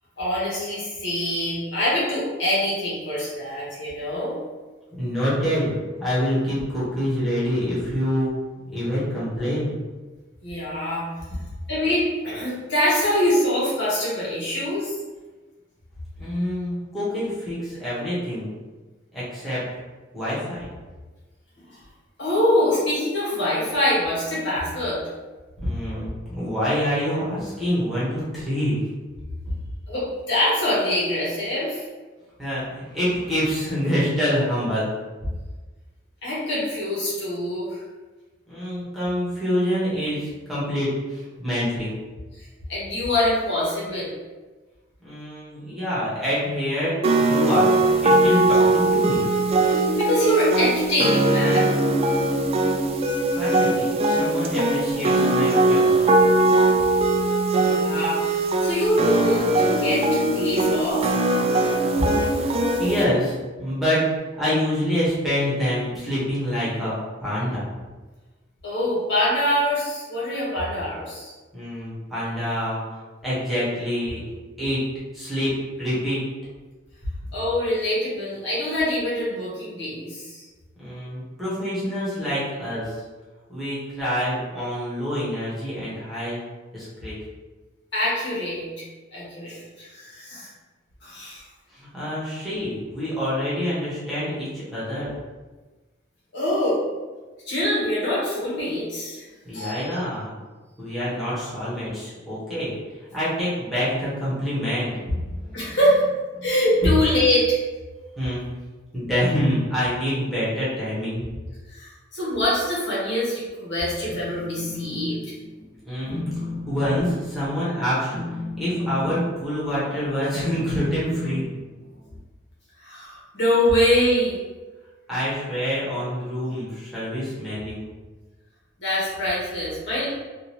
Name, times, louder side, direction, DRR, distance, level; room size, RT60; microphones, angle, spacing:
voice 1, 0.2-4.4 10.4-11.0 11.7-14.9 21.7-21.8 22.2-25.0 29.9-31.8 36.2-37.8 42.3-42.4 42.7-44.1 49.6-51.7 57.5-61.1 68.6-71.3 77.3-80.4 87.9-90.5 91.0-91.4 96.3-96.8 97.5-99.2 99.5-100.0 105.5-106.0 106.4-107.6 111.7-115.3 122.8-124.4 128.8-130.1, left 1 dB, 65° left, -8 dB, 1.4 m, -24 dB
voice 2, 5.0-5.7 6.0-8.4 8.7-9.7 16.2-18.5 19.1-19.6 20.1-20.7 25.6-28.8 32.4-34.9 38.5-42.0 45.0-49.3 53.3-56.0 62.0-62.1 62.4-64.0 64.4-67.7 71.5-72.8 73.2-74.2 74.6-74.8 75.1-76.2 80.8-83.0 83.5-86.4 86.7-87.2 91.7-95.1 99.4-100.4 100.8-102.7 103.1-104.9 105.2-105.8 106.4-106.5 108.2-108.4 108.9-111.2 115.8-116.3 116.7-118.2 118.6-121.4 125.1-127.8, equal, ahead, -11 dB, 1.3 m, -26 dB
sound 1, 47.0-63.0, right 2 dB, 30° right, 0.3 m, -20 dB
Telephone, 114.1-115.1 115.4-115.7 116.0-122.2, left 2 dB, 40° left, 0.8 m, -33 dB
3.7 x 2.5 x 3.0 m, 1.3 s
head